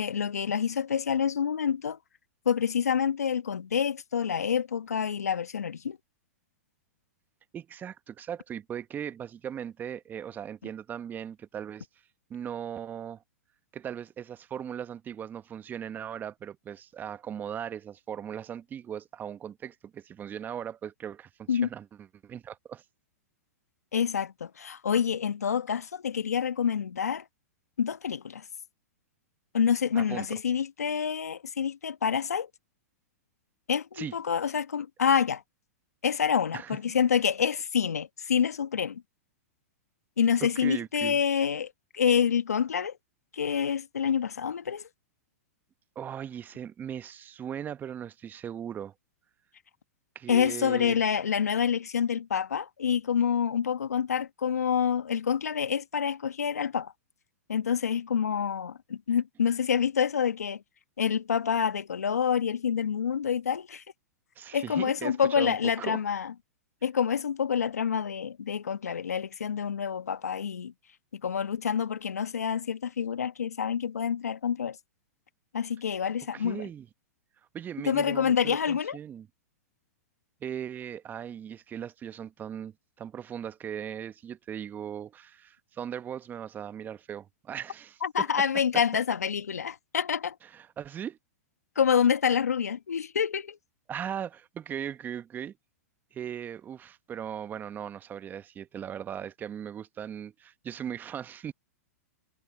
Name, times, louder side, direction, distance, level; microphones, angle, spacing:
voice 1, 0.0-2.0 2.4-6.0 21.5-21.7 23.9-27.2 27.8-28.4 29.5-32.5 33.7-35.4 36.0-39.0 40.2-43.0 43.3-44.9 50.3-56.9 57.5-60.6 61.0-63.8 64.5-66.3 66.8-70.7 71.1-74.8 75.5-76.7 77.9-79.0 88.0-90.3 91.7-93.6, left 7 dB, 85° left, 1.4 m, -27 dB
voice 2, 7.5-11.9 12.3-13.2 13.7-22.8 29.9-30.4 33.9-34.2 36.5-36.8 40.4-41.2 45.9-48.9 50.1-51.0 64.4-66.0 76.3-76.9 77.5-79.3 80.4-88.5 90.4-91.2 93.9-95.6 96.1-101.5, right 9 dB, 20° right, 1.0 m, -38 dB
hypercardioid pair, 115°, 8 cm